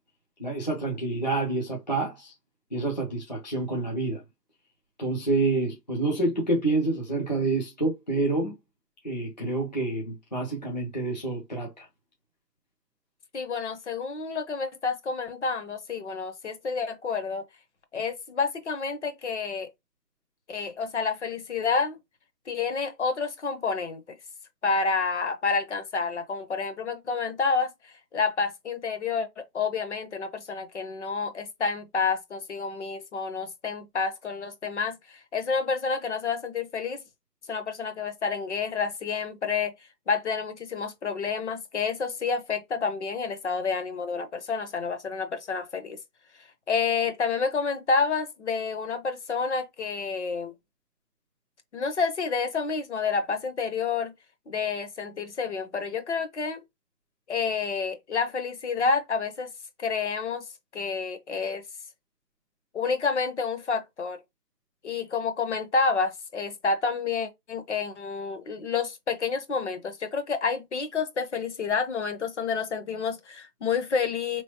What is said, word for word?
la, esa tranquilidad y esa paz y esa satisfacción con la vida. Entonces, pues no sé tú qué piensas acerca de esto, pero eh, creo que básicamente de eso trata. Sí, bueno, según lo que me estás comentando, sí, bueno, sí estoy de acuerdo. Es básicamente que, eh, o sea, la felicidad tiene otros componentes para, para alcanzarla, como por ejemplo me comentabas, la paz interior. Obviamente una persona que no está en paz consigo mismo, no está en paz con los demás, es una persona que no se va a sentir feliz, es una persona que va a estar en guerra siempre, va a tener muchísimos problemas, que eso sí afecta también el estado de ánimo de una persona, o sea, no va a ser una persona feliz. Eh, también me comentabas de una persona que, no sé si de eso mismo, de la paz interior, de sentirse bien, pero yo creo que eh, la felicidad a veces creemos que es únicamente un factor. Y como comentabas, está también en, en los pequeños momentos. Yo creo que hay picos de felicidad, momentos donde nos sentimos muy felices,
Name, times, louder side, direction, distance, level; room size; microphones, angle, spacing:
voice 1, 0.4-2.3 2.7-4.2 5.0-8.5 9.0-11.9, right 2 dB, 30° left, 0.5 m, -28 dB
voice 2, 13.3-17.4 17.9-19.7 20.5-22.0 22.5-24.0 24.6-27.7 28.1-37.0 37.5-39.7 40.1-46.0 46.7-50.5 51.7-54.1 54.5-56.6 57.3-59.5 59.8-60.5 60.7-61.6 62.7-64.2 64.8-74.4, left 5 dB, 45° left, 0.9 m, -29 dB
3.9 x 3.1 x 2.8 m
hypercardioid pair, 160°, 48 cm